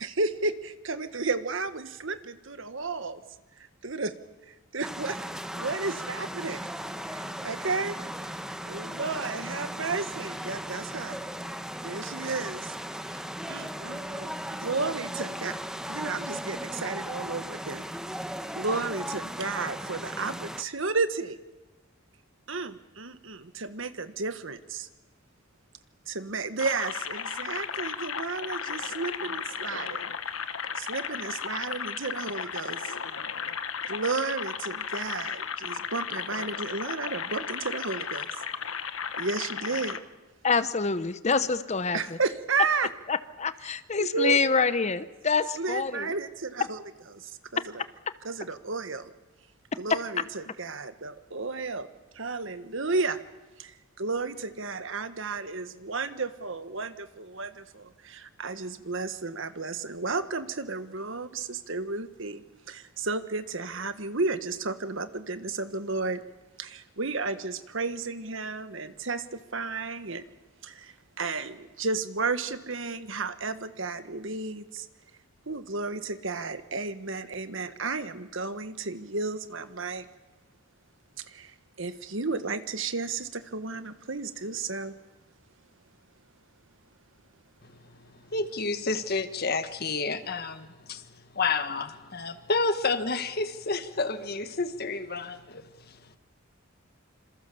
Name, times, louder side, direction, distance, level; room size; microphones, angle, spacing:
voice 1, 0.0-3.2 3.6-4.1 4.5-6.7 7.1-7.9 8.7-11.2 11.8-12.8 13.1-15.6 15.9-17.9 18.5-21.4 22.5-24.9 26.1-30.0 30.7-32.9 33.9-38.3 39.2-40.0 41.9-42.9 44.0-44.4 45.6-46.8 47.1-47.6 48.2-49.1 49.8-51.9 52.1-53.2 53.6-66.2 66.6-70.3 70.6-74.9 75.5-80.1 81.2-84.9, right 3 dB, 65° right, 1.5 m, -33 dB
sound 1, 4.8-20.6, equal, 5° right, 1.2 m, -37 dB
sound 2, 26.6-40.0, left 7 dB, 75° left, 1.3 m, -35 dB
voice 2, 40.4-42.0 43.1-46.1, left 4 dB, 35° left, 0.9 m, -26 dB
voice 3, 88.3-91.0 91.3-96.0, left 3 dB, 50° left, 1.6 m, -30 dB
27.5 x 27.0 x 7.0 m
head